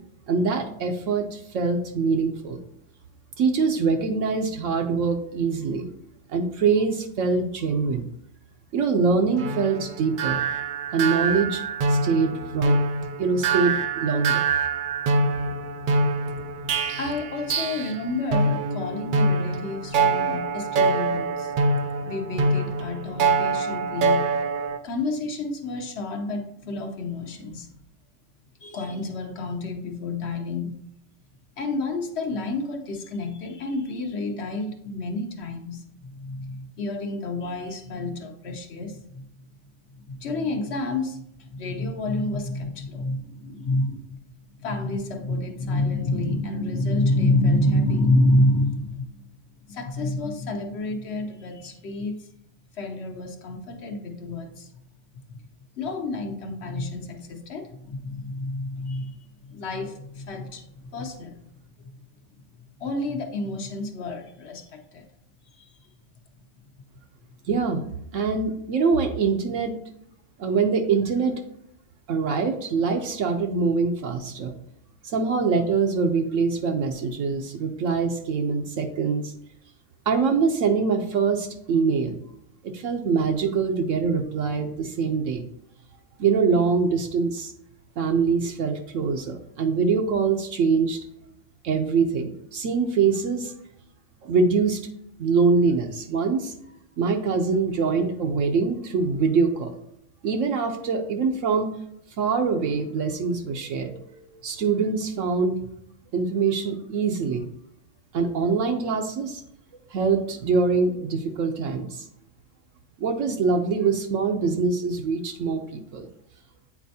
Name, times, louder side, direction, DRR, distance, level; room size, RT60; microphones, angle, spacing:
voice 1, 0.3-2.6 3.4-5.9 6.3-8.1 8.7-10.4 10.9-12.8 13.2-14.4 67.5-67.8 68.1-69.8 70.4-71.4 72.1-74.5 75.0-79.3 80.1-82.2 82.6-85.4 86.2-87.5 88.0-91.0 91.6-93.5 94.2-94.8 95.2-96.5 97.0-99.8 100.2-101.7 102.2-105.6 106.1-107.4 108.1-109.4 109.9-112.0 113.0-116.1, right 5 dB, 75° right, 4 dB, 1.0 m, -24 dB
sound 1, 9.3-18.0 18.3-24.8, right 3 dB, 60° right, 0.5 m, -25 dB
voice 2, 17.0-21.5 22.1-24.3 24.8-27.7 28.6-30.8 31.6-39.3 40.1-44.2 44.6-49.3 49.7-52.3 52.7-54.7 55.3-55.5 55.8-61.4 62.8-65.1 65.6-65.7, left 2 dB, 60° left, 4 dB, 1.0 m, -28 dB
8.4 x 4.2 x 2.7 m, 0.75 s
omnidirectional pair, 1.3 m